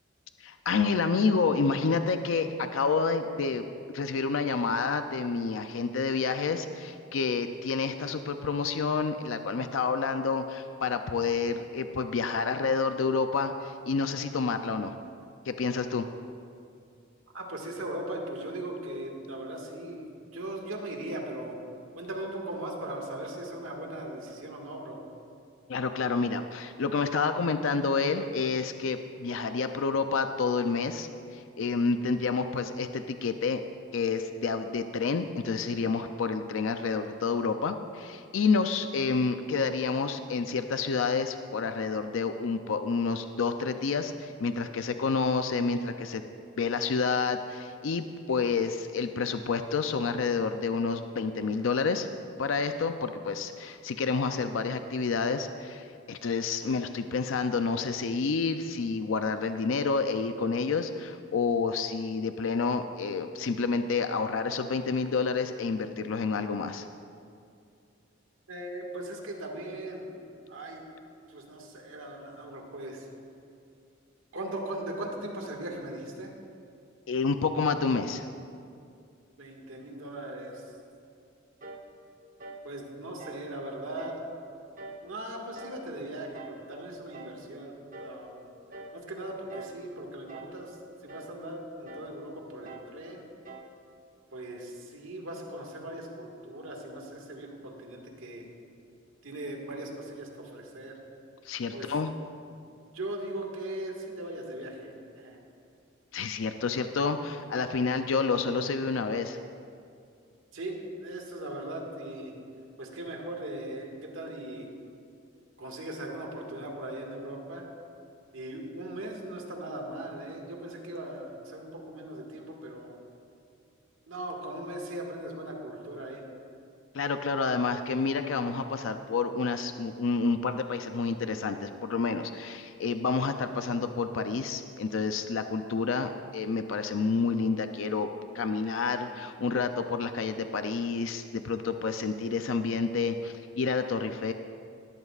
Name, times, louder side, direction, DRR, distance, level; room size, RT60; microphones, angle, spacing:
voice 1, 0.4-3.7 3.9-14.9 15.5-16.1 25.7-33.6 33.9-46.2 46.6-52.1 52.4-66.9 77.1-78.3 101.4-102.1 106.1-109.4 126.9-138.1 138.3-144.3, left 4 dB, 70° left, 8 dB, 0.5 m, -29 dB
voice 2, 17.3-20.1 20.3-21.6 21.9-25.0 68.5-70.1 70.5-70.9 71.3-73.1 74.3-76.3 79.4-80.7 82.6-84.2 85.0-87.8 88.0-88.4 88.9-93.3 94.3-98.5 99.2-101.0 101.7-101.9 102.9-105.4 110.5-112.4 112.8-114.7 115.6-117.6 118.3-122.9 124.1-126.2, right 1 dB, 80° right, 1 dB, 1.9 m, -39 dB
sound 1, 81.6-81.9 82.4-82.7 83.2-83.5 84.0-84.3 84.8-85.1 85.5-85.9 86.3-86.6 87.1-87.4 87.9-88.2 88.7-89.0 89.5-89.8 90.3-90.6 91.1-91.4 91.9-92.2 92.7-93.0 93.5-93.8, right 3 dB, 45° right, 1.0 m, -45 dB
19.0 x 13.5 x 2.4 m, 2.4 s
head